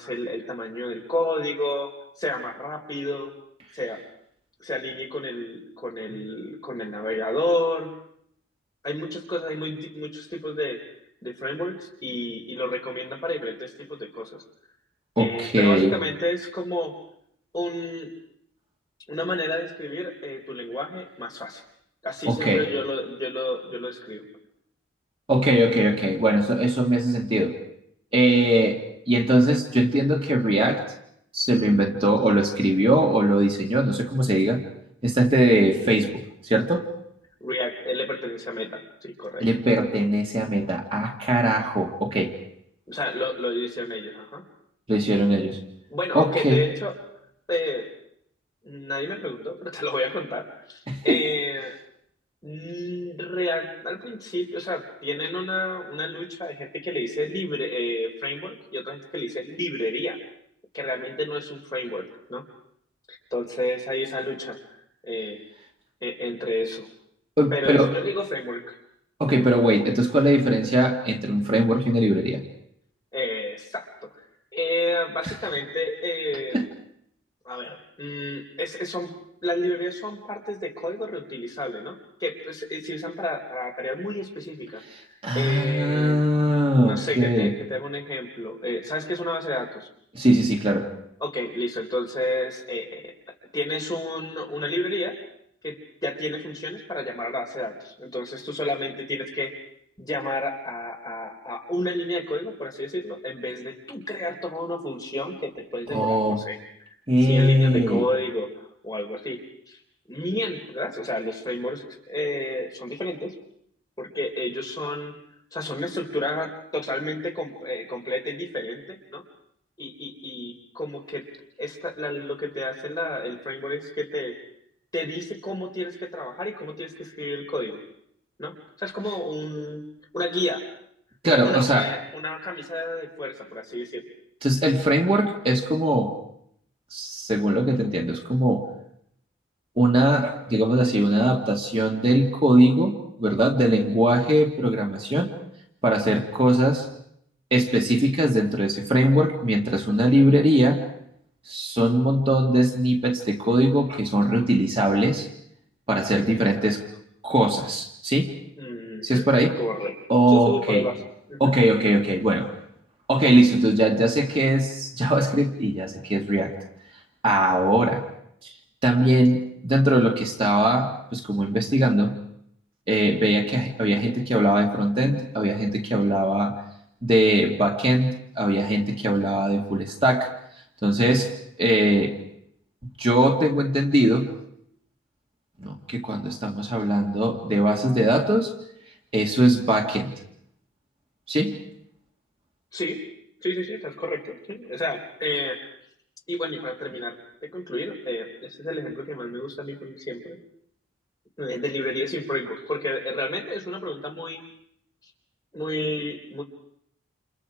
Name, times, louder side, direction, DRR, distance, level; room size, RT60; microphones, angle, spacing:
voice 1, 0.0-1.9 2.2-3.3 3.7-4.0 4.6-7.9 8.8-10.8 11.2-14.4 15.2-17.0 17.5-18.1 19.1-21.6 22.0-24.2 35.5-36.0 37.4-39.5 42.9-44.4 45.9-46.9 47.5-47.9 48.6-51.8 52.4-60.2 60.7-62.5 63.1-64.6 65.0-65.4 66.0-66.9 67.5-68.8 73.1-74.1 74.5-76.6 77.4-79.1 79.4-84.8 85.3-86.2 86.7-89.9 91.2-95.2 95.6-99.5 100.0-106.6 107.2-108.5 108.8-109.4 109.7-109.8 110.1-113.3 114.0-115.2 115.5-119.2 119.8-121.2 121.6-124.4 124.9-127.8 128.4-129.9 130.1-130.6 131.2-134.0 156.1-156.7 158.6-159.3 159.6-160.0 160.3-161.0 161.3-161.5 192.7-193.0 193.4-195.6 196.3-200.4 201.4-204.4 205.5-206.4, left 1 dB, 20° left, 1 dB, 3.9 m, -30 dB
voice 2, 15.2-15.9 22.3-22.7 25.3-27.6 28.1-30.9 31.3-34.6 35.0-36.9 39.4-42.4 44.9-45.6 46.1-46.6 50.9-51.3 67.4-67.9 69.2-72.4 75.2-75.3 76.5-76.7 85.2-87.5 90.1-90.9 105.9-106.4 107.1-108.1 131.2-131.9 134.4-136.1 136.9-138.7 139.8-145.3 145.8-146.9 147.5-150.9 151.5-155.3 155.9-156.8 157.2-158.3 159.0-159.6 160.1-160.8 161.4-162.5 163.1-166.6 167.2-168.0 168.4-168.5 168.8-172.2 172.9-176.6 177.0-180.4 180.8-181.3 181.6-182.1 183.0-184.3 185.6-188.5 189.1-190.1 191.3-191.6, right 1 dB, 30° right, 2 dB, 2.3 m, -21 dB
30.0 x 29.5 x 5.0 m, 0.69 s
head